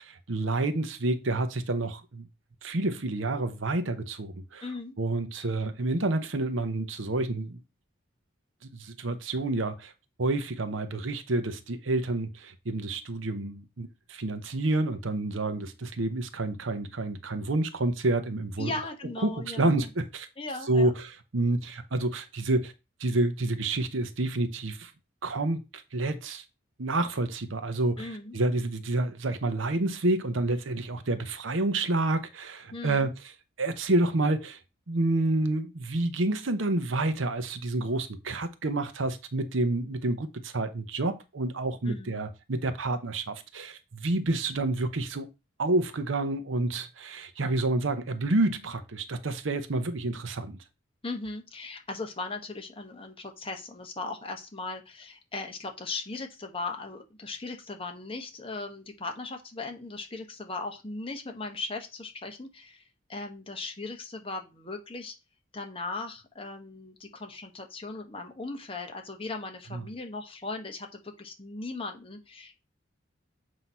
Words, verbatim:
Leidensweg, der hat sich dann noch viele, viele Jahre weitergezogen. Mhm. Und, äh, im Internet findet man zu solchen S Situationen ja häufiger mal Berichte, dass die Eltern eben das Studium finanzieren und dann sagen, dass das Leben ist kein kein kein kein Wunschkonzert im im Ja, genau, ja. Wolkenkuckucksland. Ja, So, ja. hm, also diese diese diese Geschichte ist definitiv komplett nachvollziehbar. Also, Mhm. dieser diese dieser, sage ich mal, Leidensweg und dann letztendlich auch der Befreiungsschlag. Mhm. Äh, erzähl doch mal, hm, wie ging's denn dann weiter, als du diesen großen Cut gemacht hast mit dem mit dem gut bezahlten Job und auch mit Mhm. der mit der Partnerschaft? Wie bist du dann wirklich so aufgegangen und, ja, wie soll man sagen, erblüht praktisch? Das das wäre jetzt mal wirklich interessant. Mhm. Also, es war natürlich ein ein Prozess und es war auch erst mal äh, ich glaube, das Schwierigste war also, das Schwierigste war nicht, ähm, die Partnerschaft zu beenden. Das Schwierigste war auch nicht, mit meinem Chef zu sprechen. Ähm, das Schwierigste war wirklich danach, ähm, die Konfrontation mit meinem Umfeld, also weder meine Mhm. Familie noch Freunde. Ich hatte wirklich niemanden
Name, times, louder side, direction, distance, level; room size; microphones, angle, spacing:
voice 1, 0.0-2.3 2.6-4.6 5.0-7.6 8.6-9.9 10.2-18.7 19.2-20.3 20.7-22.7 23.0-24.9 25.2-26.4 26.8-33.1 33.6-34.6 34.9-45.3 45.6-50.6 69.7-69.8, right 2 dB, 75° right, 0.9 m, -29 dB
voice 2, 4.6-4.9 18.6-19.9 20.4-20.9 28.0-28.4 32.7-33.1 41.8-42.2 51.0-62.8 63.1-65.1 65.5-72.5, left 3 dB, 30° left, 1.1 m, -38 dB
7.8 x 2.9 x 5.5 m
head